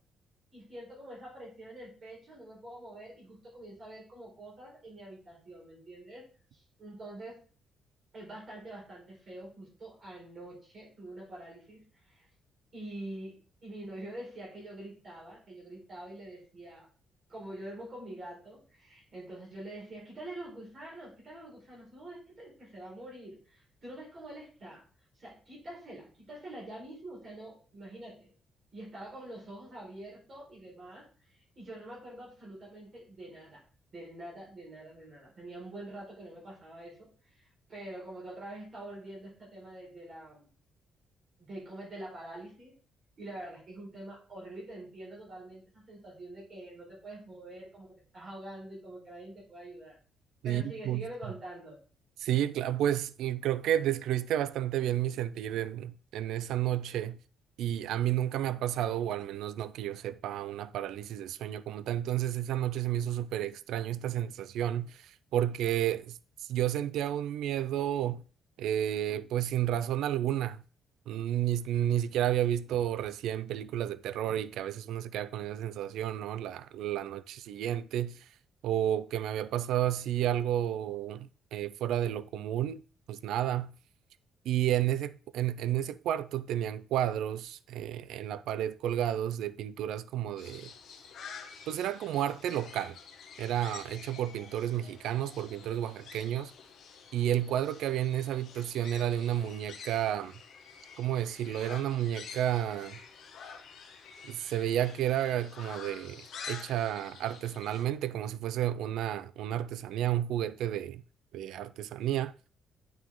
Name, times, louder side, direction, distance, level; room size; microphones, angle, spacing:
voice 1, 0.5-6.2 6.5-7.4 8.1-12.3 12.7-13.4 13.6-16.9 17.3-24.8 25.1-28.3 28.7-33.6 33.9-40.5 41.4-42.7 43.2-50.0 50.4-51.8, right 1 dB, 35° right, 4.5 m, -46 dB
voice 2, 50.4-51.0 52.2-57.2 57.6-66.2 66.5-68.2 68.6-70.6 71.1-78.2 78.6-82.8 83.1-83.7 84.4-90.7 91.7-93.0 93.4-96.5 97.1-100.3 101.0-103.0 104.2-111.0 111.3-112.3, right 11 dB, 85° right, 0.4 m, -31 dB
sound 1, 90.4-107.8, left 6 dB, 60° left, 1.2 m, -49 dB
9.2 x 4.7 x 3.7 m
cardioid pair, 160°, 0 cm